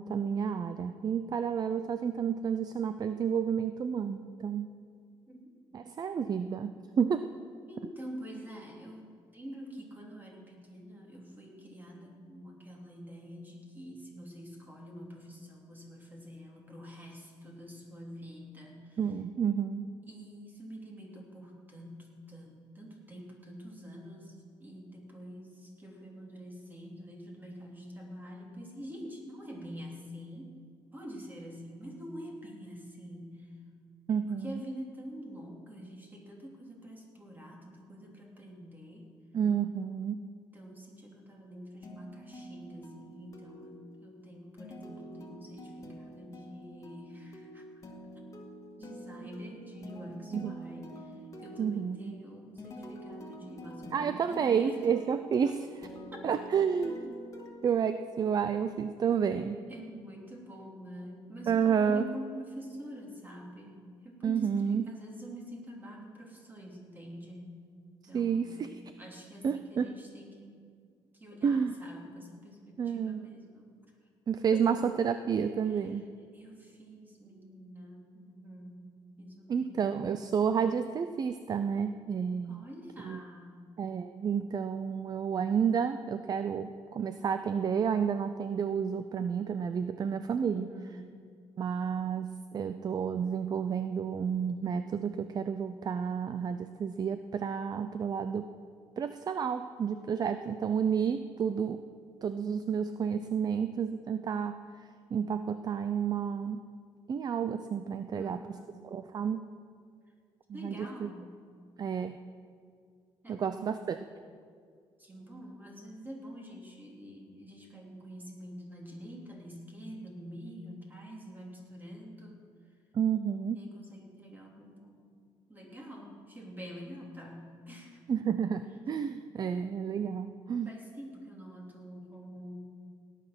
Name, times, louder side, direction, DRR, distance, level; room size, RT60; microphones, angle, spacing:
voice 1, 0.0-4.7 5.7-7.3 19.0-19.9 34.1-34.6 39.3-40.3 50.3-50.5 51.6-52.1 53.9-55.7 56.2-57.1 57.6-59.6 61.5-62.1 64.2-65.0 68.1-68.8 69.4-69.9 71.4-71.8 72.8-73.3 74.3-76.0 79.5-82.7 83.0-83.2 83.8-90.7 91.6-98.5 99.0-101.8 102.2-104.8 105.1-106.7 107.1-108.4 108.8-109.5 110.5-111.1 111.8-112.2 113.3-114.0 122.9-123.7 128.1-130.7, right 7 dB, 40° right, 10 dB, 0.5 m, -30 dB
voice 2, 5.3-5.8 7.7-19.0 20.1-30.5 30.9-33.5 34.3-39.1 40.5-47.6 48.8-54.8 56.1-56.6 59.5-67.5 68.0-70.7 71.1-73.7 74.4-74.6 75.6-75.8 76.3-80.2 82.4-83.6 90.5-91.1 108.1-108.7 110.5-111.3 113.2-113.8 115.0-122.4 123.5-125.1 125.5-128.0 130.6-132.5, equal, 20° right, -1 dB, 3.2 m, -46 dB
sound 1, 41.8-58.5, equal, 35° left, 2.0 m, -47 dB
18.0 x 10.0 x 6.1 m, 2.1 s
cardioid pair, 105°, 10 cm